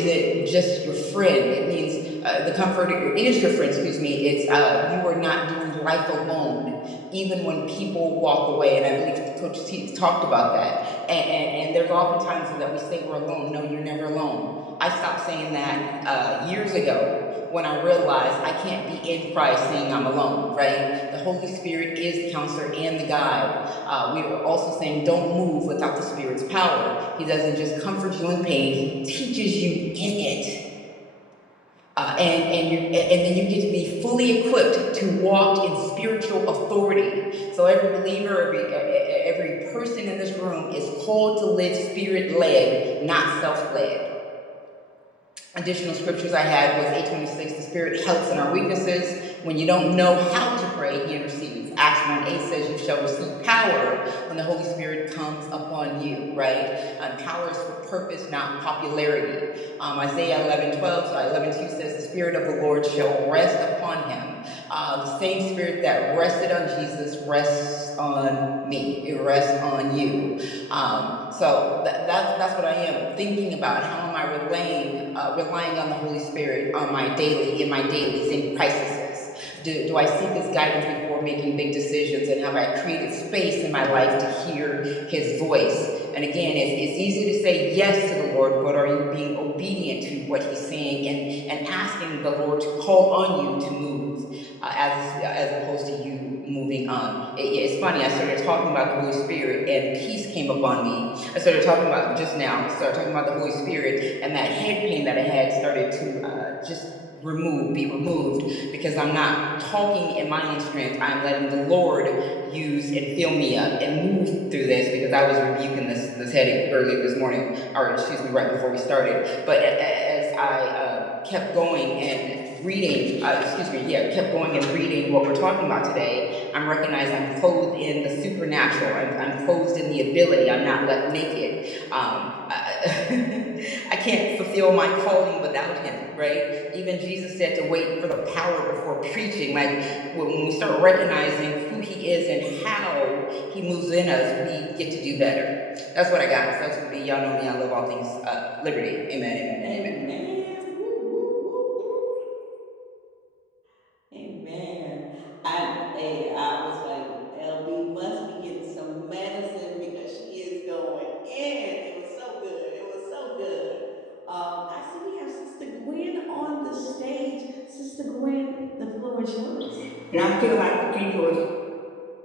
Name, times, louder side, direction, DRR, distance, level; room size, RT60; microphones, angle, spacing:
voice 1, 0.0-14.5 14.8-17.2 17.5-26.9 27.2-30.6 32.0-44.0 45.5-106.8 107.1-145.5 145.8-150.0, equal, 5° right, -3 dB, 0.8 m, -23 dB
voice 2, 149.6-152.0 154.1-155.7 155.9-163.8 164.3-169.8, equal, 35° right, -8 dB, 1.1 m, -30 dB
voice 3, 169.8-171.4, equal, 10° left, -14 dB, 1.4 m, -22 dB
8.3 x 7.6 x 2.3 m, 2.5 s
head